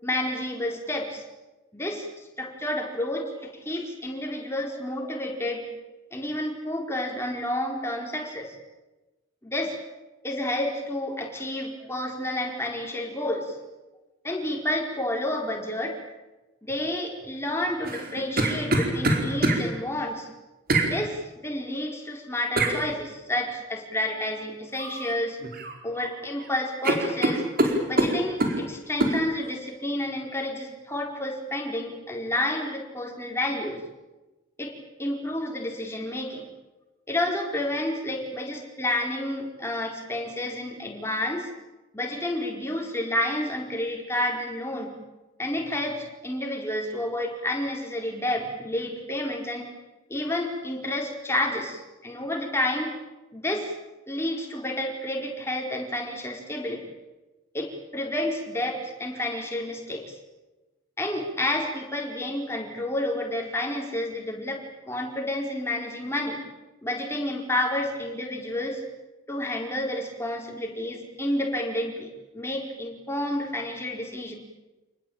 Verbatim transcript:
manageable steps. This structured approach it keeps individuals motivated and even focused on long-term success. This is helps to achieve personal and financial goals. When people follow a budget, they learn to differentiate between needs and wants. This will lead to smarter choices such as prioritizing essentials over impulse purchases. Budgeting it strengthens the discipline and encourages thoughtful spending aligned with personal values. It improves the decision making. It also prevents like by just planning uh, expenses in advance. Budgeting reduce reliance on credit cards and loan, and it helps individuals to avoid unnecessary debt, late payments, and even interest charges. And over the time, this leads to better credit health and financial stability. It prevents debts and financial mistakes. And as people gain control over their finances, they develop confidence in managing money. Budgeting empowers individuals to handle the responsibilities independently, make informed financial decisions,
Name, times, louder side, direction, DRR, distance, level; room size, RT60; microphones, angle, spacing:
voice 1, 0.0-1.2 1.7-5.6 6.1-8.5 9.4-9.8 10.2-13.5 14.2-15.9 16.6-20.3 20.8-25.4 25.8-27.4 27.9-33.8 34.6-36.4 37.1-41.5 41.9-44.9 45.4-49.7 50.1-52.9 53.3-53.7 54.1-56.8 57.5-60.2 61.0-66.4 66.8-68.8 69.3-74.3, left 1 dB, 15° left, 1 dB, 4.8 m, -30 dB
sound 1, 17.8-19.6 20.7-20.9 22.6-22.8 24.8-25.1 25.4-26.1 26.4-26.5 26.8-28.6 29.0-29.2, right 1 dB, 50° right, 4.8 m, -24 dB
28.5 x 20.5 x 8.9 m, 1.1 s
head